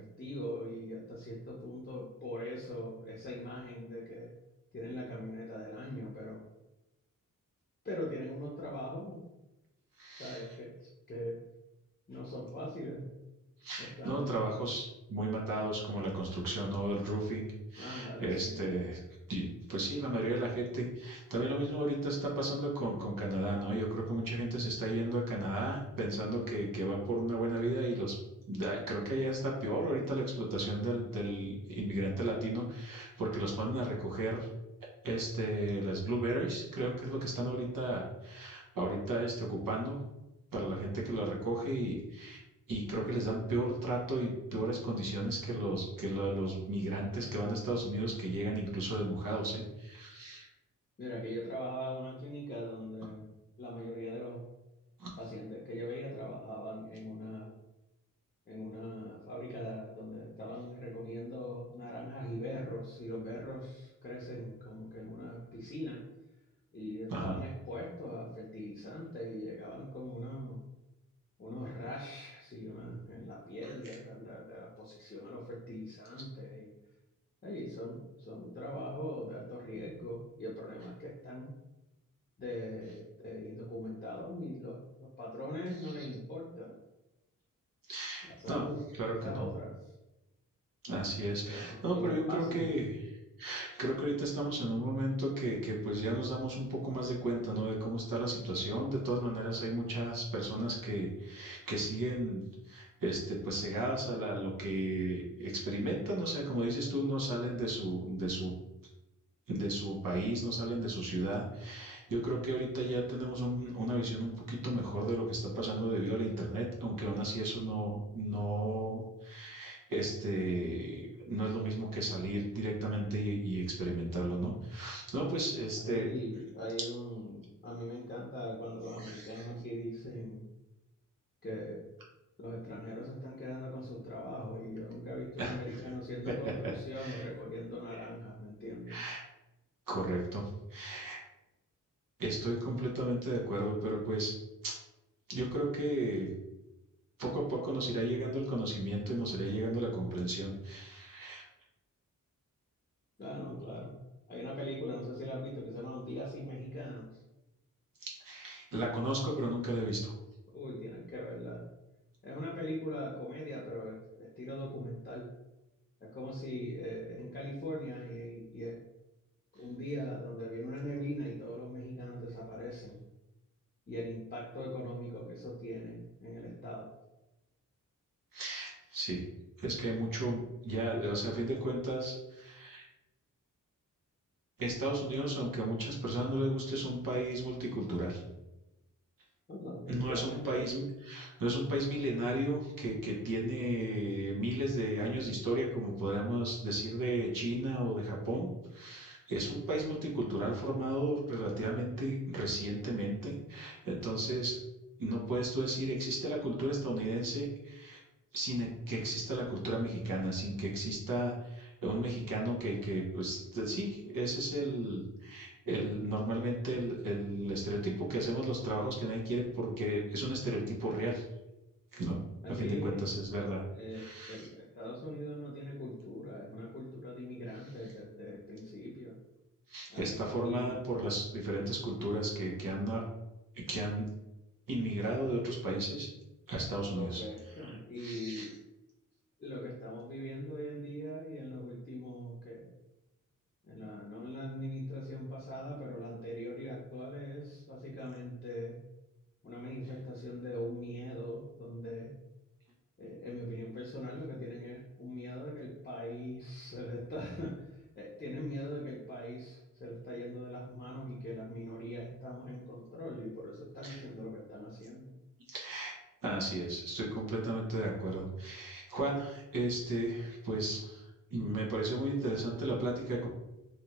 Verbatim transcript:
atractivo y hasta cierto punto por eso esa imagen de que tienen la camioneta del año, pero, pero tienen unos trabajos, ¿sabes? Que, que no son fáciles. Están... No, trabajos muy matados como la construcción o el roofing. Ah, este, y pues sí, la mayoría de la gente, también lo mismo ahorita está pasando con, con Canadá, ¿no? Yo creo que mucha gente se está yendo a Canadá pensando que, que va por una buena vida y los, creo que ya está peor ahorita la explotación del, del inmigrante latino, porque los mandan a recoger este, las blueberries, creo que es lo que están ahorita, ahorita este, ocupando para la gente que la recoge y Y creo que les dan peor trato y peores condiciones que los, que los migrantes que van a Estados Unidos, que llegan incluso desmojados, ¿eh? Mira, que yo trabajaba en una clínica donde la mayoría de los pacientes que yo veía trabajaban en una, en una fábrica donde estaban recogiendo naranjas y berros, y los berros crecen como que en una piscina y estaban Ajá. expuestos a fertilizantes y llegaban como unos, unos rash sí, una, en la piel de, de, de la exposición a los fertilizantes. Y, y son, son trabajos de alto riesgo y el problema es que están de, de indocumentados y los, los patrones no les importa. No, claro que no. Así es. No, pero yo creo que creo que ahorita estamos en un momento que, que pues ya nos damos un poco más de cuenta, ¿no? De cómo está la situación. De todas maneras hay muchas personas que, que siguen este, pues cegadas a, la, a lo que experimentan, o sea, como dices tú, no salen de su, de su, de su país, no salen de su ciudad. Yo creo que ahorita ya tenemos un, una visión un poquito mejor de lo que está pasando debido al internet, aunque aún así eso no, no, este, no es lo mismo que salir directamente y, y experimentarlo, ¿no? No, pues, este... Hay, hay un, a mí me encanta cuando los americanos aquí dicen que los extranjeros se están quedando con sus trabajos y yo nunca he visto a un americano haciendo construcción o recogiendo naranjas, ¿me entiendes? Correcto. Estoy completamente de acuerdo, pero pues yo creo que poco a poco nos irá llegando el conocimiento y nos irá llegando la comprensión. Claro, claro. Hay una película, no sé si la has visto, que se llama Los Días Sin Mexicanos. La conozco, pero nunca la he visto. Uy, tienes que verla. Es una película comedia, pero estilo documental. Es como si eh, en California y, y un día donde viene una neblina y todos los mexicanos desaparecen y el impacto económico que eso tiene en el estado. Sí, es que mucho, ya, o sea, a fin de cuentas, Estados Unidos, aunque a muchas personas no les guste, es un país multicultural. No es un país, no es un país milenario que, que tiene miles de años de historia, como podríamos decir de China o de Japón. Es un país multicultural formado relativamente recientemente. Entonces, no puedes tú decir, existe la cultura estadounidense sin que exista la cultura mexicana, sin que exista un mexicano que, que pues, sí, ese es el... El, normalmente el, el estereotipo que hacemos los trabajos que nadie quiere porque es un estereotipo real, ¿no? A fin de cuentas es verdad. Eh, Estados Unidos no tiene cultura, es una cultura de inmigrantes desde el principio. Está formada por las diferentes culturas que, que, han, que han inmigrado de otros países a Estados Unidos. Okay. Y lo que estamos viviendo hoy en día y en los últimos que En la, no en la administración pasada, pero la anterior y la actual es básicamente una manifestación de un miedo donde, eh, en mi opinión personal, lo que tienen es un miedo de que el país se le está, eh, tienen miedo de que el país se le está yendo de las manos y que las minorías estamos en control y por eso están haciendo lo que están haciendo. Así es, estoy completamente de acuerdo. Juan, este, pues me pareció muy interesante la plática.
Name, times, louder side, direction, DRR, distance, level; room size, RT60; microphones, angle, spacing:
voice 1, 0.0-4.3 4.7-6.4 7.8-9.2 10.2-11.4 12.1-13.1 13.8-14.5 17.8-18.6 51.0-53.3 53.6-54.4 55.2-57.5 58.5-66.0 66.7-70.6 71.4-76.7 77.4-81.5 82.4-86.7 88.4-88.8 89.2-89.9 91.4-92.7 125.8-130.4 131.4-131.9 132.4-139.0 153.2-153.9 154.3-157.2 160.5-161.6 162.2-165.3 166.0-168.8 169.5-173.0 173.9-176.9 189.5-190.7 222.4-223.1 223.8-229.2 229.9-230.7 237.0-238.5 239.4-242.7 243.6-248.8 249.4-252.1 253.0-265.1, equal, 30° left, -4 dB, 0.6 m, -41 dB
voice 2, 10.0-10.5 13.6-19.0 19.3-28.1 28.5-34.5 35.0-40.0 40.5-42.4 42.7-50.5 55.0-55.1 67.1-67.3 73.6-74.0 86.0-86.1 87.9-88.6 88.9-89.4 90.8-92.9 93.4-108.5 109.5-126.0 129.0-129.4 135.4-135.5 136.4-136.7 137.0-137.2 138.9-139.2 139.9-141.2 142.2-144.3 144.6-144.7 145.3-146.3 147.2-151.4 158.0-160.1 178.3-179.2 179.6-182.9 184.6-188.2 189.9-204.6 205.0-208.0 208.3-221.2 221.9-222.2 222.5-223.6 223.9-224.5 229.7-233.0 233.7-234.0 234.7-236.1 236.5-237.2 237.6-238.5 263.8-264.0 265.5-271.0 271.3-273.3, right 1 dB, 80° right, -2 dB, 1.0 m, -34 dB
3.3 x 2.6 x 2.9 m, 0.94 s
wide cardioid pair, 165°, 33 cm